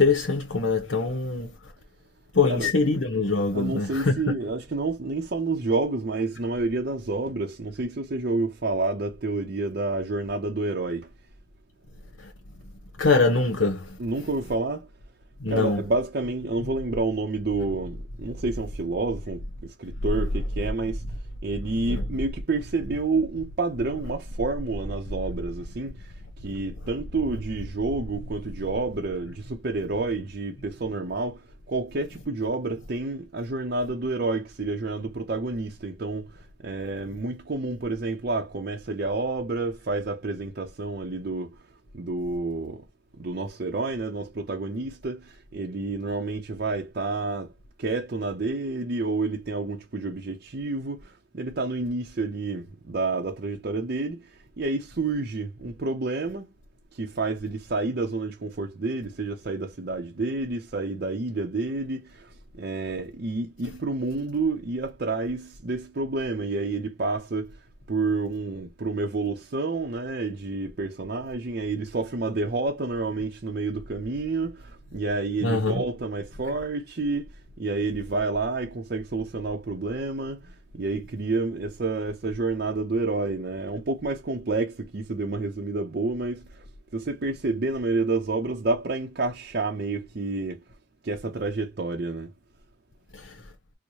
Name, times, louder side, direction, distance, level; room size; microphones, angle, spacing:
voice 1, 0.0-1.5 2.3-4.3 12.2-12.3 13.0-14.0 15.4-15.8 21.9-22.0 75.4-75.8 93.1-93.4, left 3 dB, 80° left, 0.8 m, -23 dB
voice 2, 3.5-11.1 14.0-14.9 15.5-21.0 21.4-41.6 41.9-42.8 43.2-47.5 47.8-56.5 56.9-67.6 67.9-86.6 86.9-90.6 91.0-92.3, right 3 dB, 50° right, 0.6 m, -29 dB
4.5 x 2.1 x 2.6 m
head